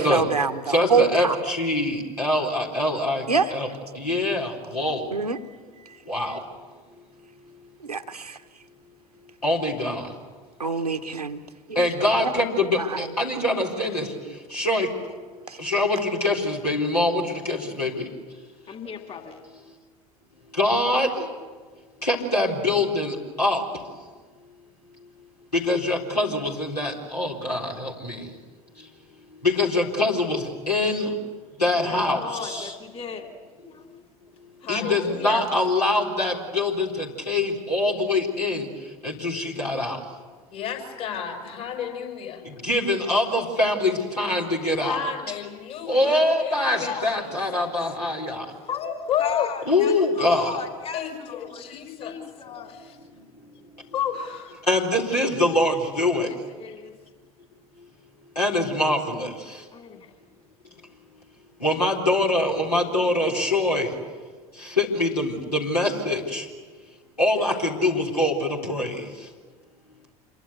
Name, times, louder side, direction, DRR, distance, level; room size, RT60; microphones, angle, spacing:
voice 1, 0.0-1.5 3.3-3.5 5.1-5.4 7.8-8.4 10.6-11.4 11.7-11.9 12.2-12.3 12.7-13.0 15.5-15.6, right 5 dB, 85° right, 6 dB, 1.2 m, -25 dB
voice 2, 0.7-3.2 3.5-3.7 4.0-5.1 6.1-6.4 9.4-10.0 11.8-14.1 14.5-14.9 15.6-18.1 20.6-21.3 22.0-23.6 25.5-28.2 29.4-31.1 31.6-32.7 34.7-38.6 39.0-40.0 42.6-45.0 45.9-48.4 49.7-50.6 54.7-56.3 58.4-59.3 61.6-63.9 64.8-66.4 67.2-69.0, left 2 dB, 85° left, -2 dB, 3.9 m, -24 dB
voice 3, 18.7-19.4 31.8-33.3 33.6-34.0 46.7-47.1 48.6-51.6 52.0-52.8 56.2-56.9 59.7-60.1, left 7 dB, 30° left, 4 dB, 2.7 m, -36 dB
voice 4, 34.6-35.5 40.5-42.4 44.8-47.6 49.1-49.5 50.9-52.2 52.7-52.9 53.9-54.6, left 8 dB, 50° left, 3 dB, 6.4 m, -31 dB
27.0 x 23.5 x 8.2 m, 1.4 s
figure-of-eight pair, 70°, 19 cm